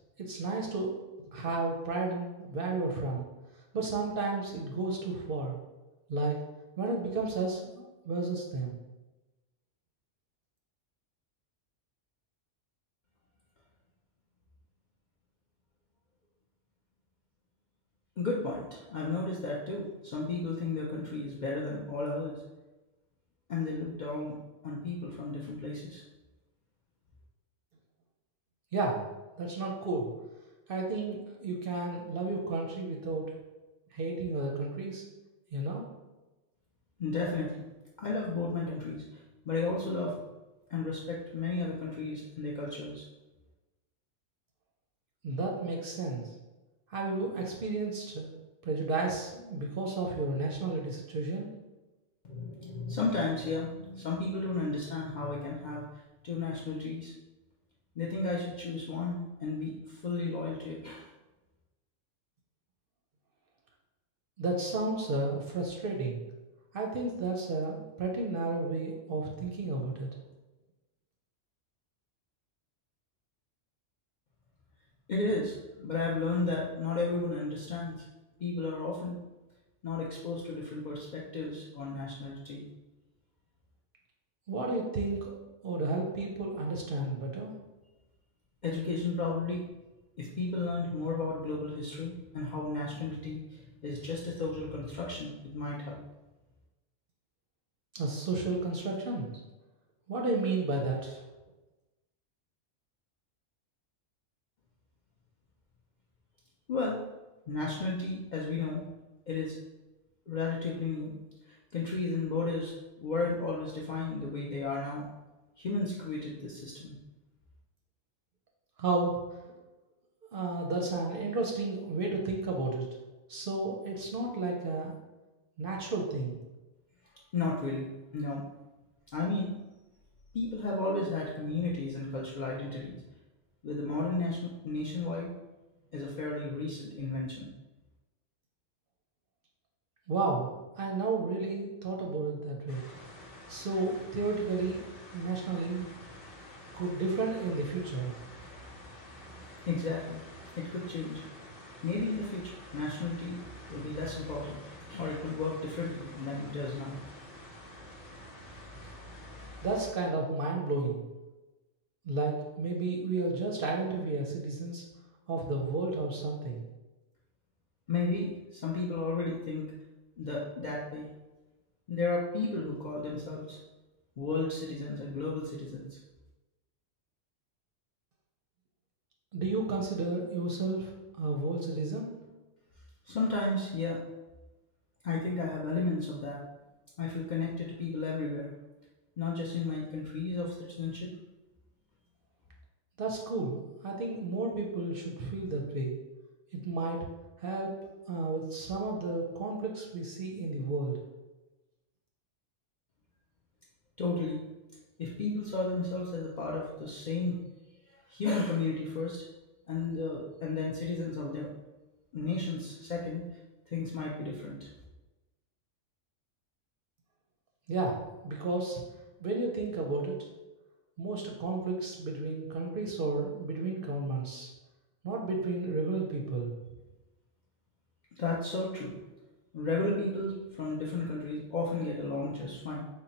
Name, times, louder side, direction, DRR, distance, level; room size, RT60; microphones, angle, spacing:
voice 1, 0.2-0.9 1.3-3.3 3.7-5.6 6.1-6.4 6.8-8.8 28.7-29.0 29.4-30.1 30.7-33.2 33.9-35.0 35.5-35.9 45.2-46.3 46.9-48.3 48.6-51.5 64.4-66.2 66.7-70.1 84.5-87.5 97.9-99.3 100.1-101.2 118.8-119.2 120.3-122.9 123.3-125.0 125.6-126.4 140.1-140.5 140.8-142.8 143.5-144.8 145.1-145.9 146.7-148.1 159.6-161.1 162.0-164.8 165.3-166.6 179.3-180.9 181.2-182.2 193.0-195.9 196.5-197.1 197.4-197.7 198.1-201.0 217.7-218.0 218.2-218.8 219.2-220.3 221.0-224.5 225.0-226.5, right 3 dB, 60° right, 0 dB, 0.6 m, -32 dB
voice 2, 18.2-22.4 23.5-24.4 24.6-26.0 37.0-37.7 38.0-39.2 39.5-40.2 40.7-43.0 52.2-57.1 58.0-61.1 75.1-78.1 78.4-79.2 79.8-82.7 88.6-89.6 90.2-96.0 106.7-107.0 107.5-108.8 109.3-109.6 110.3-111.1 111.5-115.1 115.6-117.0 127.3-128.4 129.1-129.5 130.3-133.0 133.6-135.3 135.9-137.5 149.7-150.2 150.5-151.3 151.8-153.4 153.7-154.6 154.9-157.0 167.9-169.7 170.2-171.1 171.9-173.6 174.2-176.0 183.1-184.0 185.0-186.4 187.0-188.5 189.2-191.1 204.0-204.4 205.0-207.4 207.9-209.2 209.7-211.5 212.1-213.2 213.7-214.7 228.2-229.0 229.5-232.8, left 3 dB, 60° left, -4 dB, 0.5 m, -33 dB
sound 1, 142.7-159.9, equal, 80° left, 1.1 m, -48 dB
3.7 x 2.1 x 4.0 m, 1.1 s
omnidirectional pair, 1.3 m